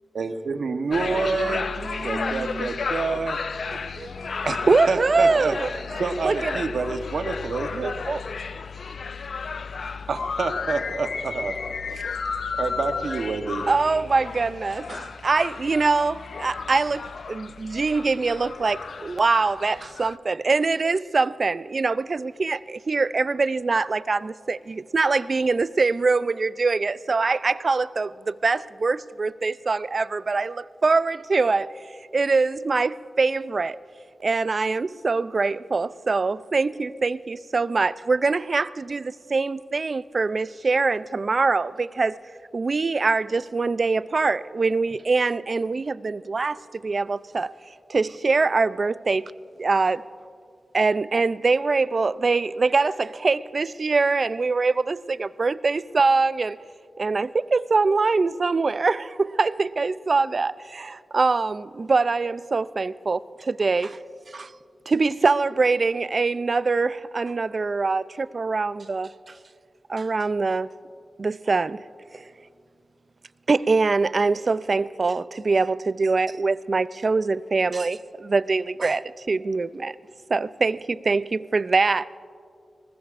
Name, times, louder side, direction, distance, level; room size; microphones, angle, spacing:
voice 1, 0.1-1.6 2.0-3.4 4.4-5.5 6.0-7.9 10.1-11.5 11.9-12.1 12.5-13.6, right 4 dB, 85° right, 1.0 m, -27 dB
sound 1, 0.9-20.1, left 5 dB, 70° left, 0.4 m, -33 dB
voice 2, 1.1-2.9 3.7-4.5 4.9-6.0, right 2 dB, 65° right, 2.2 m, -38 dB
voice 3, 4.7-5.7 6.2-6.6 8.1-8.2 13.7-33.8 34.2-42.2 42.5-47.5 47.9-49.2 49.6-50.0 50.7-56.6 57.0-64.0 64.3-64.5 64.9-69.3 69.9-70.7 71.2-71.8 72.1-72.3 73.5-80.0 80.3-82.1, right 4 dB, 45° right, 0.3 m, -23 dB
24.0 x 20.0 x 2.5 m
wide cardioid pair, 125°, 0 cm